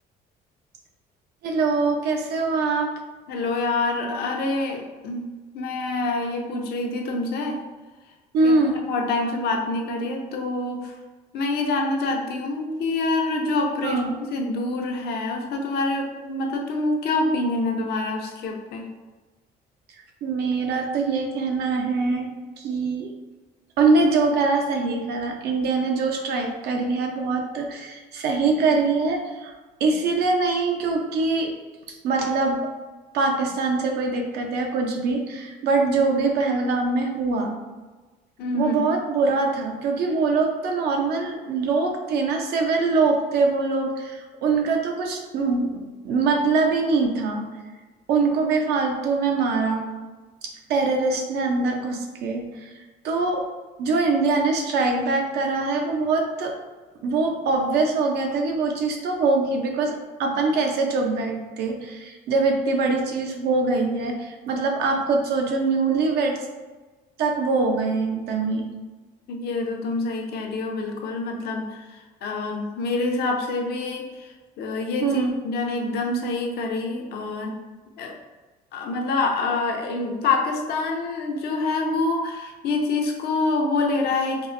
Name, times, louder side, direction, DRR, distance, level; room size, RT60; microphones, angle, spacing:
voice 1, 1.4-2.9 8.3-8.8 13.8-14.1 20.2-22.3 22.6-23.1 23.8-29.5 29.8-31.5 31.9-32.6 33.1-37.6 38.5-47.4 48.1-49.8 50.4-53.4 53.8-56.5 57.0-66.4 67.2-68.7 75.0-75.3, right 3 dB, 75° right, 2 dB, 0.7 m, -23 dB
voice 2, 3.3-5.3 5.5-7.6 8.4-8.5 8.9-10.9 11.3-14.0 14.3-18.9 38.4-38.8 69.3-77.6 78.0-78.1 78.7-84.5, left 3 dB, 70° left, 1 dB, 0.6 m, -26 dB
4.4 x 2.1 x 2.5 m, 1.3 s
cardioid pair, 110°, 17 cm